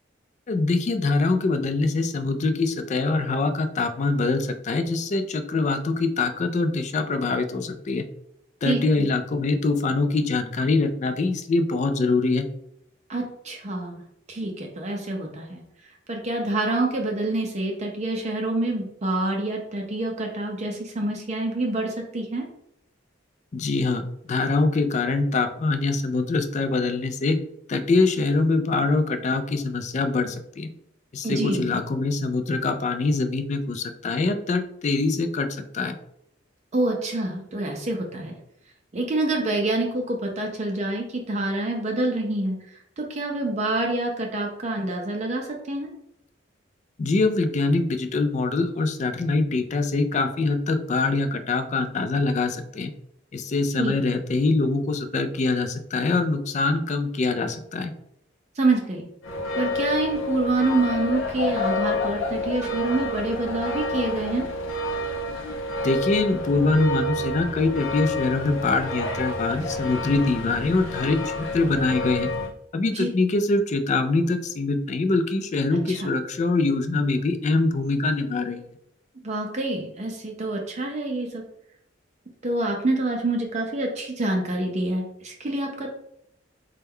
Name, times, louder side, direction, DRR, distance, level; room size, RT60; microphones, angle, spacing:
voice 1, 0.5-8.1 8.6-12.5 23.5-27.4 27.7-30.7 31.1-36.0 47.0-52.9 53.3-57.9 65.8-72.3 72.7-78.7, left 3 dB, 35° left, 8 dB, 0.3 m, -24 dB
voice 2, 8.6-9.1 13.1-14.0 14.3-22.5 31.2-31.7 36.7-38.3 38.9-45.9 53.8-53.9 58.6-59.1 59.6-64.5 72.9-73.1 75.9-76.1 79.2-81.4 82.4-85.9, right 2 dB, 35° right, 1 dB, 0.5 m, -27 dB
sound 1, 59.2-72.5, left 1 dB, 85° left, 0.6 m, -29 dB
4.3 x 2.2 x 3.4 m, 0.77 s
head